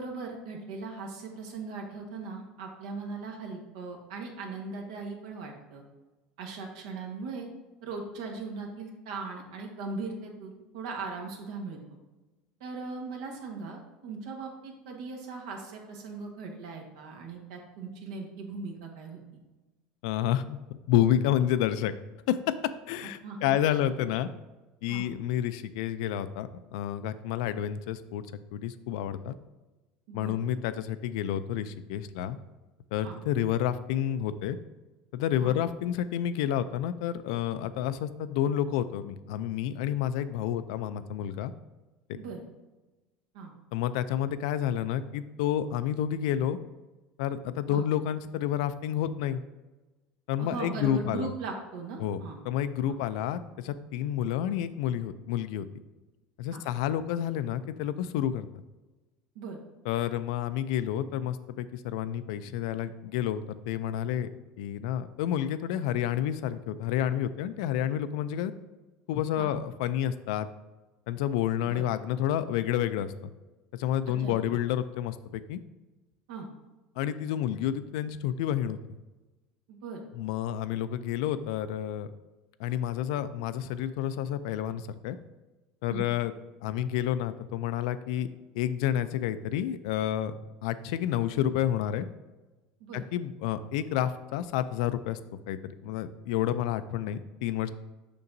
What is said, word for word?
बरोबर घडलेला हास्यप्रसंग आठवताना आपल्या मनाला हलकं आणि आनंददायी पण वाटतं. अशा क्षणांमुळे रोजच्या जीवनातील ताण आणि गंभीरतेतून थोडा आरामसुद्धा मिळतो. तर अ, मला सांगा, तुमच्या बाबतीत कधी असा हास्यप्रसंग घडला आहे का? आणि त्यात तुमची नेमकी भूमिका काय होती? अ, भूमिका म्हणजे दर्शक. हां, काय झालं बरं. होतं ना, हां, की मी ऋषिकेश गेला होता. अ, का की मला एडव्हेंचर स्पोर्ट्स ॲक्टिव्हिटीज खूप आवडतात. बरं. म्हणून मी त्याच्यासाठी गेलो होतो ऋषिकेशला. तर हां, तिथे रिव्हर राफ्टिंग होते. तर त्या रिव्हर हां, राफ्टिंगसाठी मी गेला होता ना, तर अ, आता असं असतं दोन लोकं होतो मी. आम्ही मी आणि माझा एक भाऊ होता, मामाचा मुलगा. ते बरं. हां, तर मग त्याच्यामध्ये काय झालं ना, की तो आम्ही दोघे गेलो. तर आता हां, दोन लोकांची तर रिव्हर राफ्टिंग होत नाही. तर मग हां, एक बरोबर. ग्रुप आला. ग्रुप लागतो ना? हो. हां, तर मग एक हां, ग्रुप आला. त्याच्यात तीन मुलं आणि एक मुली होती मुलगी होती. असे हां, सहा लोकं झाले ना, की ते लोकं सुरू करतात. बरं. तर मग आम्ही गेलो. तर मस्तपैकी सर्वांनी पैसे द्यायला गेलो. तर ते म्हणाले, की ना तर मुलगे थोडे हरियाणवीसारखे होते. हरियाणवी होते आणि ते हरियाणवी लोकं म्हणजे काय खूप हां, असं फनी असतात. त्यांचं बोलणं आणि बरं. वागणं थोडं वेगळं-वेगळं असतं. त्याच्यामध्ये दोन अच्छा, बॉडी अच्छा. बिल्डर होते मस्तपैकी हां, आणि ती जो मुलगी होती ती त्यांची छोटी बहीण होती. बरं. मग आम्ही लोकं गेलो तर अ, आणि माझं असं माझं शरीर थोडंसं असं पैलवानासारखं आहे. तर हं. अ, आम्ही गेलो ना, तर तो म्हणाला, की एक जणाचे काहीतरी अ, आठशे की नऊशे रुपये होणार आहे. का बरं. की अ, एक राफ्टचा सात हजार रुपये असतो काहीतरी. मला एवढं मला आठवण नाही. तीन वर्ष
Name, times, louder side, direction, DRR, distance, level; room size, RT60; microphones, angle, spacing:
voice 1, 0.0-5.8 6.4-7.5 7.8-12.0 12.6-19.2 23.0-23.8 24.9-25.0 30.1-30.3 33.0-33.2 35.4-35.6 42.1-42.4 43.3-43.5 47.7-47.8 50.4-52.4 52.8-52.9 56.5-56.6 59.3-59.6 69.4-69.5 71.6-71.8 74.2-74.6 76.3-76.5 79.7-80.0 85.9-86.1 92.8-93.0, right 4 dB, 90° right, 1 dB, 1.3 m, -39 dB
voice 2, 20.0-21.9 22.3-22.5 22.9-24.3 24.8-28.2 28.5-29.3 30.1-32.4 32.9-34.6 35.1-41.5 43.7-46.6 47.2-49.4 50.3-51.3 52.0-52.2 52.4-55.6 56.4-58.5 59.9-64.3 64.6-68.5 69.1-70.5 71.1-73.3 73.7-75.6 77.0-78.8 80.1-82.1 82.6-85.2 85.8-86.3 86.6-88.3 88.5-90.3 90.6-92.1 92.9-95.2 95.5-97.7, left 10 dB, 85° left, 13 dB, 0.4 m, -29 dB
6.7 x 5.9 x 2.6 m, 1.1 s
cardioid pair, 140°, 3 cm